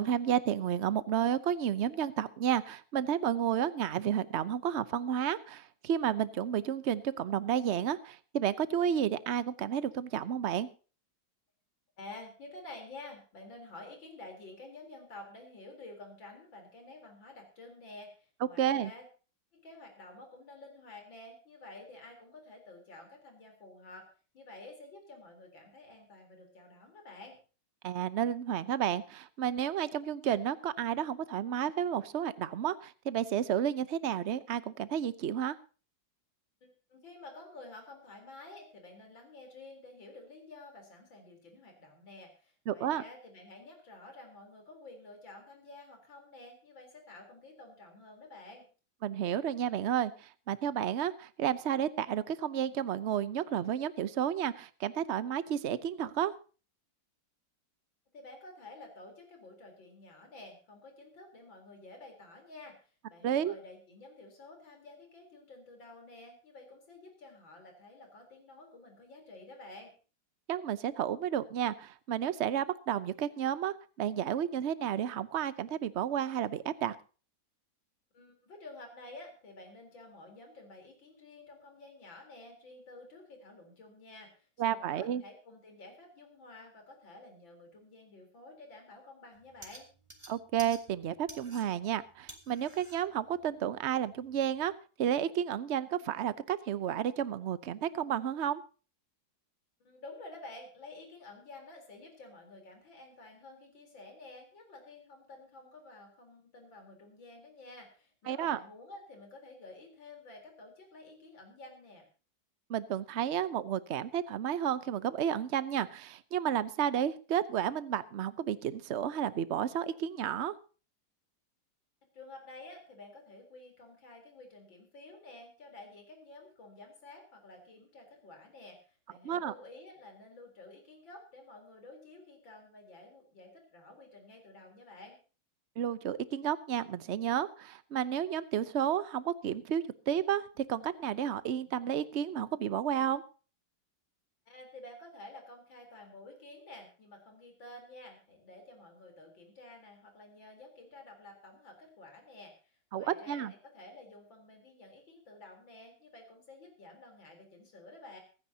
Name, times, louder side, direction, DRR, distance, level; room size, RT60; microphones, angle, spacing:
voice 1, 0.0-10.7 18.6-18.9 27.8-35.6 42.7-43.0 49.0-56.3 63.2-63.5 70.5-77.0 84.6-85.2 90.3-94.7 95.0-98.6 108.3-108.6 112.7-120.5 129.2-129.5 135.8-143.2 152.9-153.5, right 9 dB, 55° right, 15 dB, 0.8 m, -31 dB
voice 2, 12.0-19.0 19.5-24.1 24.3-27.4 36.6-48.6 58.1-69.9 78.1-89.9 99.8-112.1 122.1-135.2 144.5-158.2, left 2 dB, 90° left, 3 dB, 4.6 m, -51 dB
Fork Knife on plate Scuffs and scrapes close to mic, 89.4-94.7, right 1 dB, 15° right, 2.3 m, -53 dB
24.0 x 9.9 x 2.8 m, 0.36 s
omnidirectional pair, 2.0 m